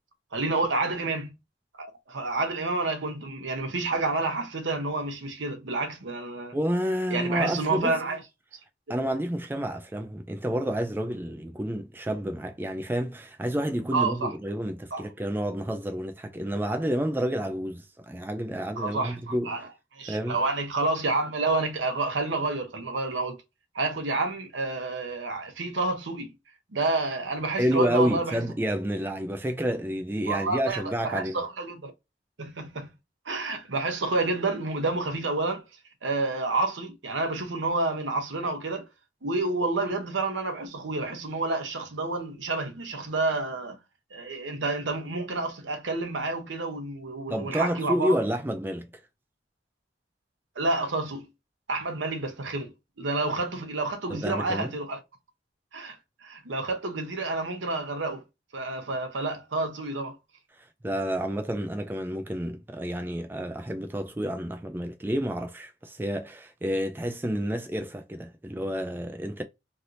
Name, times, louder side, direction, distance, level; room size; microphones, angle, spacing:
voice 1, 0.3-1.3 1.8-6.6 7.1-8.2 13.9-14.4 14.9-15.1 18.8-19.7 19.9-23.4 23.7-26.3 26.7-28.4 30.3-31.9 32.4-32.9 33.2-35.6 36.0-38.9 39.2-43.8 44.1-48.1 50.6-51.3 51.7-52.7 53.0-55.0 55.7-58.2 58.5-60.1, right 3 dB, 85° right, 0.9 m, -29 dB
voice 2, 6.5-8.0 8.9-19.6 20.1-20.4 27.6-31.4 47.3-48.9 54.1-54.7 60.8-69.4, equal, 10° right, 0.4 m, -29 dB
3.3 x 2.7 x 2.6 m
head